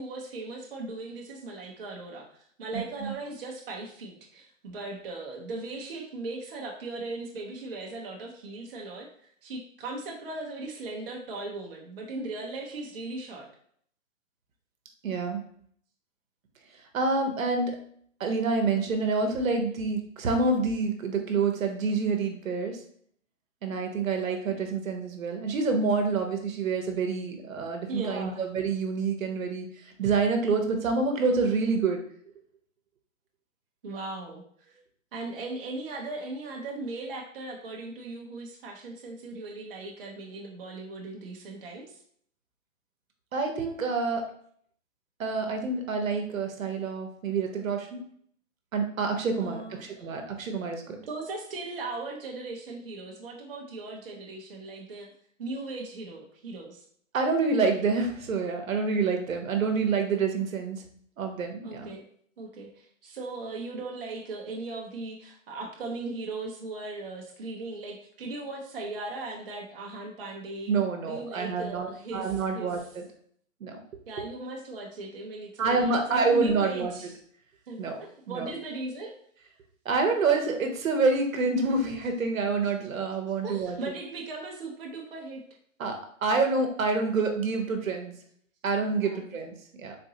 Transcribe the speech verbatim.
who was famous for doing this is Malaika Arora. Malaika Arora is just five feet, but uh, the way she makes her appearance, maybe she wears a lot of heels and all, she comes across as a very slender, tall woman, but in real life, she's really short. Yeah. Um, and Alina, I mentioned, and I also like the some of the the clothes that Gigi Hadid wears, and I think I like her dressing sense as well. And she's a model, obviously. She wears a very uh, different kinds Yeah. of very unique and very designer clothes, but some of her clothes are really good. Wow. And, and any other any other male actor according to you whose fashion sense you really like, I mean, in Bollywood in recent times? I think uh, uh, I think I like uh, style of maybe Hrithik Roshan and uh, Akshay Kumar. Ah. Akshay Kumar. Akshay Kumar is good. Those are still our generation heroes. What about your generation, like the new age hero heroes? I don't really like them, so yeah, I don't really like them. I don't really like the dressing sense of them. Yeah. Okay, okay. So uh, you don't like uh, any of the uh, upcoming heroes who are uh, screening? Like, did you watch Sayara and that Ahan Pandey? No, Do you no, I like have not. uh, I have his not his? watched it. No, Yeah, you must watch it. I mean, it's a I am. very it's a I very would new not age. watch it. No, What no. is the reason? I don't know. It's it's a very cringe movie. I think I would not uh, want to watch But it. it became a super duper hit. Uh, I don't know. I don't go, give to trends. I don't give to trends. Yeah.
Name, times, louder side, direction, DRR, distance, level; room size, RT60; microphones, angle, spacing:
voice 1, 0.0-9.1 9.4-13.5 27.9-28.5 33.8-34.8 35.1-42.0 49.4-50.2 51.1-55.1 55.4-56.8 61.6-62.0 62.4-70.7 71.0-72.8 74.1-77.1 77.7-79.2 83.4-85.4 89.0-89.4, right 2 dB, 45° right, 0 dB, 0.6 m, -38 dB
voice 2, 2.7-3.1 15.0-15.4 16.9-17.8 18.2-22.8 23.6-29.7 30.0-32.0 43.3-44.2 45.2-48.0 48.7-51.0 57.1-60.8 61.2-61.9 70.7-73.0 73.6-73.8 75.6-76.9 77.8-78.0 78.3-78.5 79.8-83.8 85.8-88.1 88.6-90.0, right 4 dB, 80° right, 4 dB, 0.9 m, -27 dB
3.9 x 2.6 x 2.7 m, 0.62 s
hypercardioid pair, 165°, 40 cm